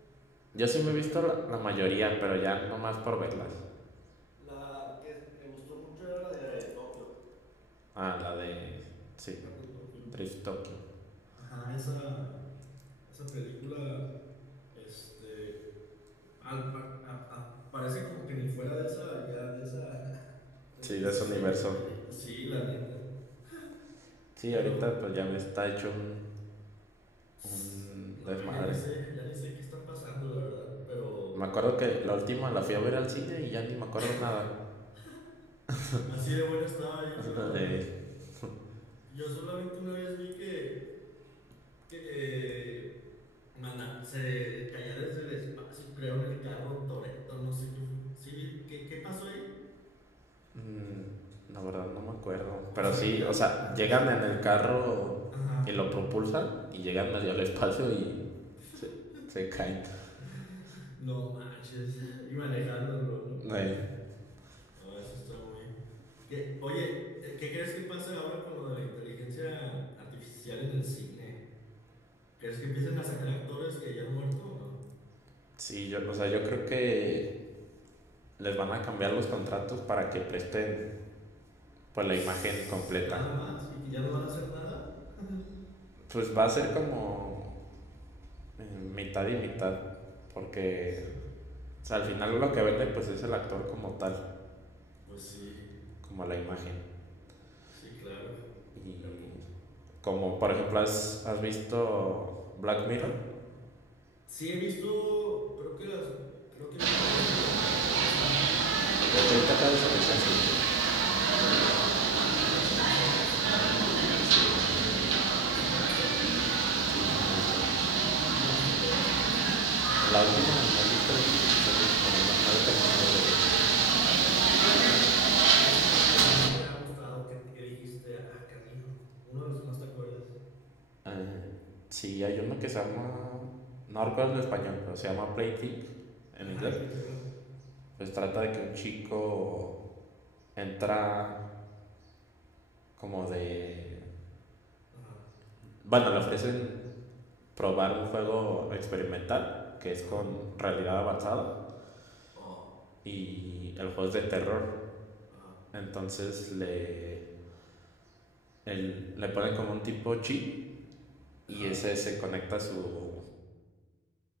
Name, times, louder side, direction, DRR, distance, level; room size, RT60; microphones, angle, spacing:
voice 1, 0.5-3.5 8.0-8.7 9.2-9.4 10.2-10.8 20.8-21.8 24.4-26.2 27.4-28.8 31.3-34.4 35.7-36.0 37.2-37.8 38.4-38.5 50.5-51.1 51.5-55.1 55.7-58.1 59.3-60.1 63.4-63.7 75.6-77.2 78.4-80.8 81.9-83.2 86.1-87.4 88.6-89.8 90.4-91.0 91.8-94.2 96.1-96.8 98.8-99.3 100.0-102.3 102.6-103.1 109.1-110.5 114.2-114.6 116.9-117.6 118.5-118.6 120.0-123.3 131.1-131.5 131.9-133.5 133.9-135.8 136.4-136.8 138.0-139.7 140.6-141.3 143.0-144.0 145.8-146.7 147.6-149.4 149.8-151.5 153.1-154.6 155.7-157.2 158.7-160.4 161.5-163.1, right 1 dB, 15° right, 2 dB, 0.4 m, -32 dB
voice 2, 4.4-7.2 9.4-10.1 11.4-12.4 13.1-14.1 14.7-15.6 16.4-20.2 20.8-23.1 23.4-23.7 24.5-24.9 27.4-31.4 34.0-34.4 34.9-35.3 36.1-37.8 39.1-40.8 41.9-42.9 43.5-49.5 52.7-53.8 55.3-55.8 58.6-59.3 60.2-63.4 63.7-63.9 64.8-65.8 66.3-71.4 72.4-74.8 82.1-84.9 85.2-85.5 90.9-91.2 95.1-95.7 97.7-98.4 99.0-99.3 103.0-103.1 104.3-106.2 106.5-108.5 112.1-114.0 115.5-116.2 118.3-119.6 123.9-125.0 125.4-129.0 129.2-130.2 136.4-137.3 144.9-145.2 150.0-150.2 152.4-152.7 155.3-155.5 161.5-161.8, equal, 85° left, -4 dB, 1.0 m, -39 dB
sound 1, 106.8-126.5, right 5 dB, 90° right, 0.5 m, -26 dB
5.5 x 3.7 x 2.5 m, 1.4 s
head